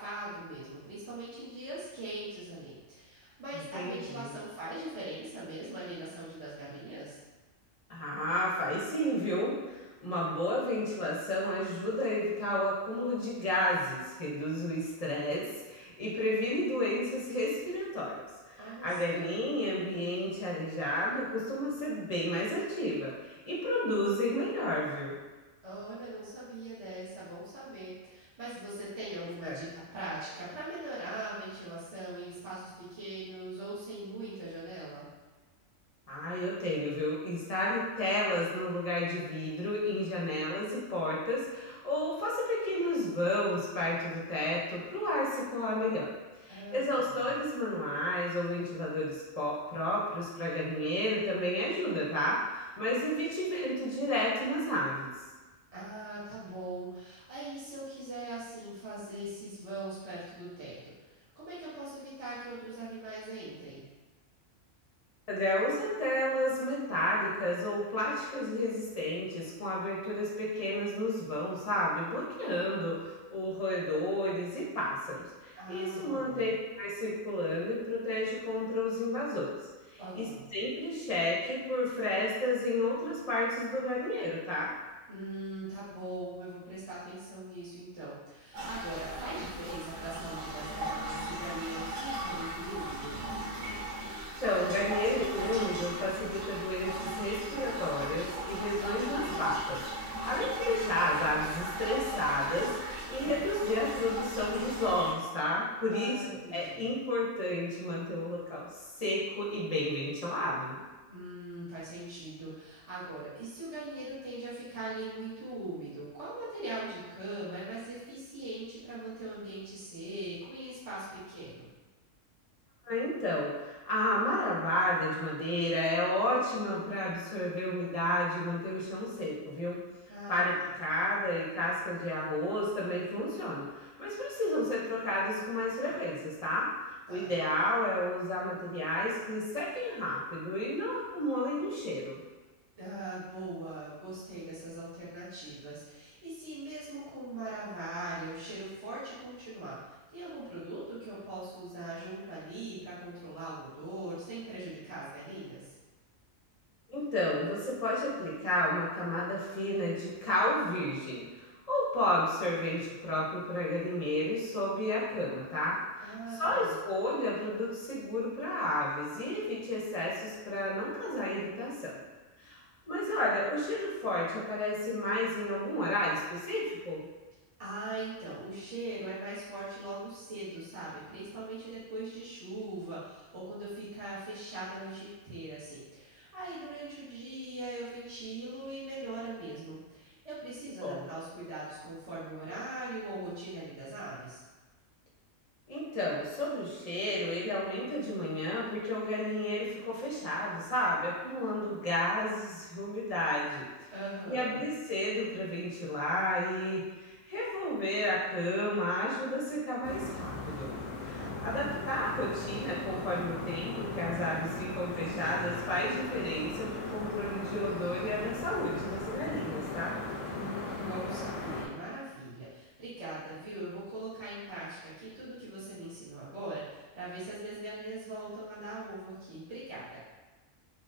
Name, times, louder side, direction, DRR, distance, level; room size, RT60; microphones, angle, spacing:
voice 1, 0.0-7.2 18.6-19.4 25.6-35.0 46.5-47.3 55.7-63.8 75.5-76.5 80.0-80.4 85.1-93.2 105.9-106.9 111.1-121.7 130.1-130.6 137.1-137.4 142.8-155.7 166.0-166.8 177.6-194.4 203.9-204.6 211.1-211.7 220.3-230.0, right 2 dB, 35° right, -10 dB, 0.7 m, -41 dB
voice 2, 3.5-4.4 7.9-25.2 29.4-29.6 36.1-46.1 46.4-55.1 65.3-79.5 79.9-84.7 94.4-106.2 106.5-108.6 109.0-110.8 122.8-129.8 130.3-130.5 130.8-136.7 137.1-142.2 156.9-165.8 166.0-166.1 166.4-172.0 172.4-172.6 172.9-177.1 190.8-191.1 195.7-203.6 204.3-210.7 211.0-220.0, left 1 dB, 40° left, -5 dB, 0.6 m, -32 dB
sound 1, 88.5-105.1, right 1 dB, 85° right, 1.1 m, -38 dB
sound 2, 209.8-221.7, left 3 dB, 85° left, 0.9 m, -38 dB
3.9 x 2.1 x 2.5 m, 1.2 s
omnidirectional pair, 1.3 m